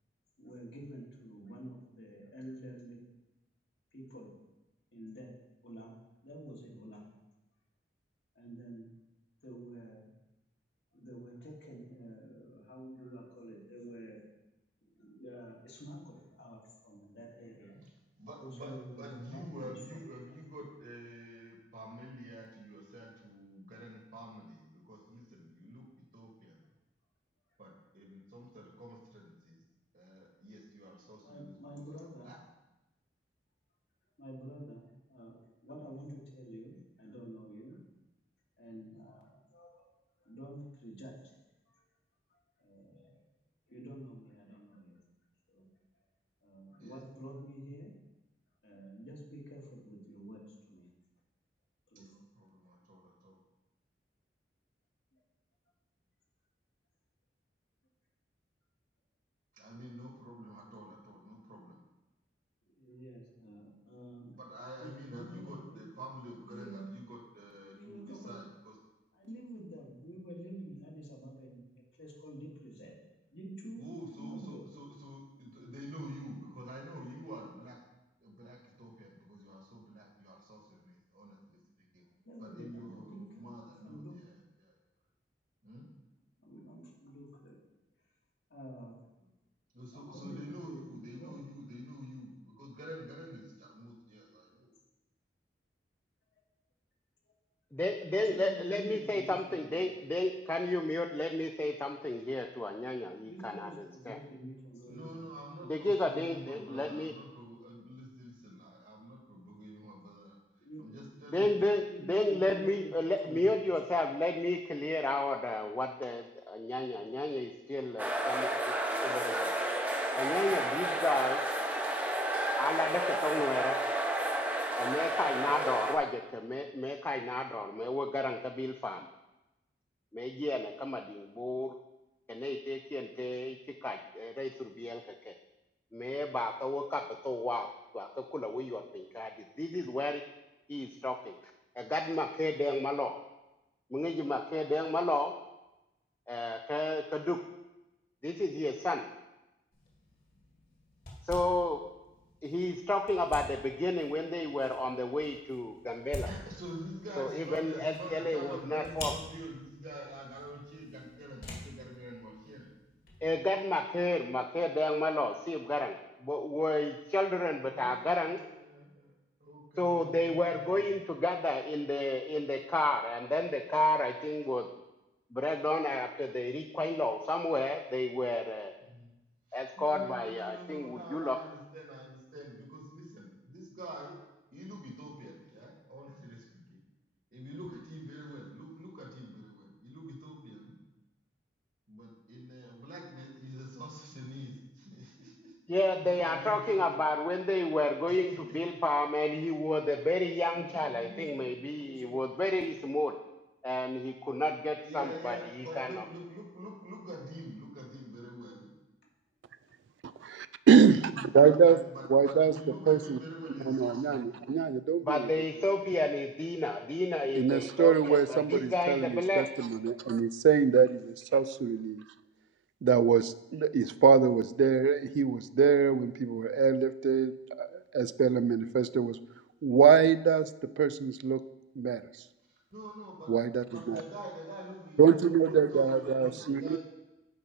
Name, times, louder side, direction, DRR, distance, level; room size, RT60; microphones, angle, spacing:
voice 1, 0.4-3.0 3.9-4.3 4.9-5.3 5.6-5.9 6.2-7.1 8.3-8.9 9.4-10.1 10.9-14.2 14.9-17.8 18.4-20.0 31.2-32.4 34.2-37.8 38.6-39.8 40.2-41.8 42.3-43.2 43.7-45.0 45.5-45.7 46.4-47.9 48.6-50.9 51.9-52.1 55.1-55.2 62.8-64.3 64.8-65.8 66.4-66.9 67.7-68.4 69.1-73.0 73.3-74.6 82.0-84.1 86.4-87.6 88.5-89.3 89.9-91.3 97.2-97.3 98.1-100.0 103.1-105.3 110.6-113.7 200.5-202.8 205.9-206.0, right 1 dB, 75° left, -3 dB, 2.2 m, -49 dB
voice 2, 18.2-26.6 27.6-29.6 29.9-31.8 32.2-32.4 46.8-47.0 52.0-53.4 59.5-61.8 64.3-68.7 73.8-77.8 78.2-81.6 81.9-82.0 82.4-84.3 84.6-84.7 85.6-85.9 89.7-94.7 104.9-110.4 110.8-111.5 156.3-162.7 167.7-169.1 169.4-171.0 178.8-179.1 179.5-184.2 184.5-186.8 187.3-190.8 191.9-195.6 196.0-197.0 198.1-198.6 204.8-208.7 210.7-214.4 232.7-233.3 233.6-236.8, equal, 50° right, 1 dB, 1.7 m, -47 dB
voice 3, 97.7-103.7 104.1-104.2 105.7-107.1 111.3-111.8 112.1-118.8 119.0-119.5 120.1-121.4 122.6-123.8 124.8-129.1 130.1-131.8 132.3-133.6 133.8-135.3 135.9-137.7 137.9-139.3 139.6-140.2 140.7-141.4 141.8-143.2 143.9-145.3 146.3-147.4 148.2-149.0 151.2-151.8 152.4-156.3 157.2-159.1 163.2-166.0 166.2-168.4 169.8-174.7 175.3-178.8 179.5-181.4 195.7-203.2 203.6-206.0 215.0-219.4, left 1 dB, 10° left, 4 dB, 0.3 m, -32 dB
sound 1, 118.0-126.0, right 1 dB, 10° right, 0.8 m, -32 dB
sound 2, 149.7-163.3, left 1 dB, 55° left, 1.9 m, -48 dB
voice 4, 210.2-211.0 211.3-211.8 212.1-212.5 212.9-213.2 213.7-215.3 217.4-222.0 222.8-227.7 227.9-229.2 229.6-230.5 230.8-231.4 231.8-232.0 233.3-234.0 235.0-236.8, right 7 dB, 90° right, 14 dB, 0.3 m, -24 dB
9.5 x 4.2 x 5.4 m, 0.97 s
head